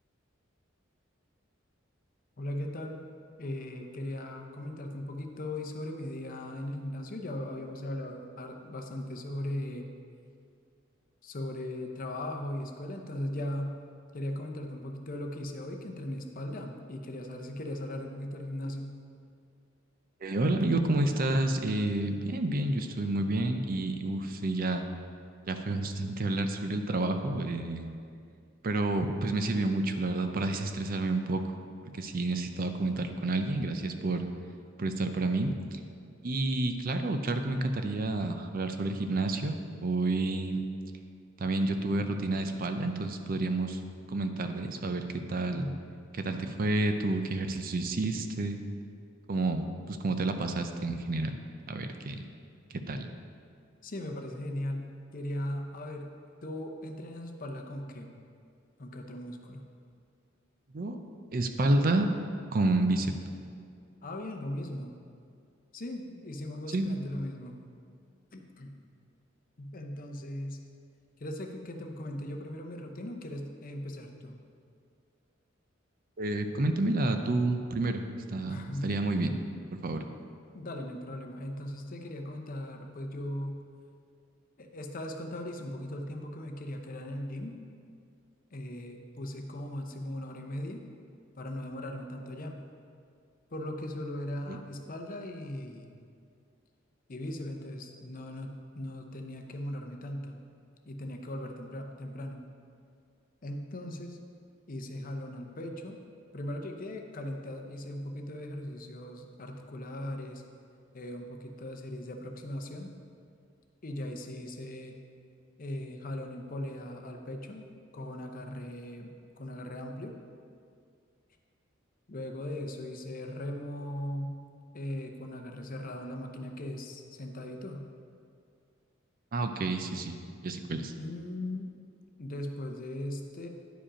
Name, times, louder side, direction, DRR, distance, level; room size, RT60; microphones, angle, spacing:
voice 1, 2.4-3.0 3.4-9.9 11.2-13.8 14.1-18.9 45.5-45.8 53.8-56.1 56.4-58.1 58.8-59.6 64.0-64.9 65.7-67.5 68.3-68.8 69.6-70.6 71.2-74.4 78.5-78.9 80.5-83.6 84.6-87.6 88.5-90.8 91.4-92.6 93.5-96.0 97.1-100.4 100.9-102.4 103.4-104.2 104.7-106.0 106.3-110.4 110.9-112.9 113.8-115.0 115.6-117.7 117.9-119.1 119.4-120.1 122.1-124.4 124.7-127.9 131.0-131.7 132.2-133.5, left 1 dB, 45° left, 4 dB, 0.7 m, -38 dB
voice 2, 20.2-24.8 25.5-27.9 28.6-31.4 31.9-34.3 34.8-35.8 36.2-39.5 39.8-40.6 41.4-43.8 44.1-45.7 46.1-48.6 49.3-51.4 51.7-52.2 52.9-53.1 60.7-61.0 61.3-62.1 62.5-63.1 66.7-66.9 76.2-78.0 78.3-79.3 79.8-80.1 94.5-94.6 129.3-130.2 130.4-130.9, right 2 dB, 45° right, 7 dB, 0.5 m, -29 dB
10.0 x 5.0 x 5.0 m, 2.3 s
head